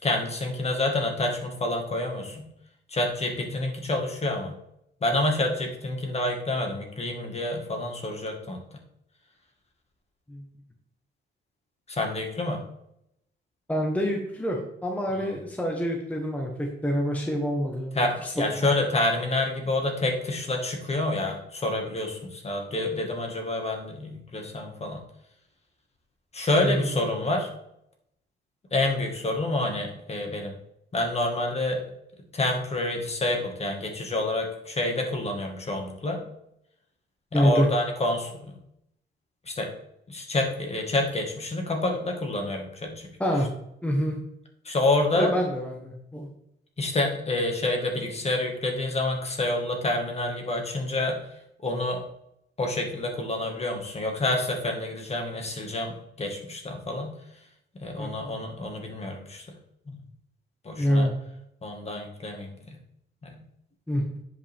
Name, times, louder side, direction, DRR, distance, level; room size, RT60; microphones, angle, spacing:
voice 1, 0.0-2.5 2.9-4.6 5.0-8.6 11.9-12.6 15.1-15.3 18.0-25.0 26.3-27.5 28.7-30.5 30.9-31.8 32.3-36.2 37.3-38.4 39.5-39.7 40.1-43.1 44.7-45.3 46.8-51.2 51.6-52.0 52.6-57.1 57.8-59.4 60.6-61.1 61.6-62.7 63.2-63.4, left 2 dB, 30° left, 3 dB, 2.0 m, -28 dB
voice 2, 13.7-18.3 18.6-18.7 26.6-26.9 37.3-37.7 43.2-43.5 43.8-44.1 45.2-46.3 58.0-58.3 60.8-61.1 63.9-64.2, equal, 5° left, 0 dB, 1.4 m, -26 dB
9.8 x 5.5 x 3.7 m, 0.78 s
cardioid pair, 90°, 20 cm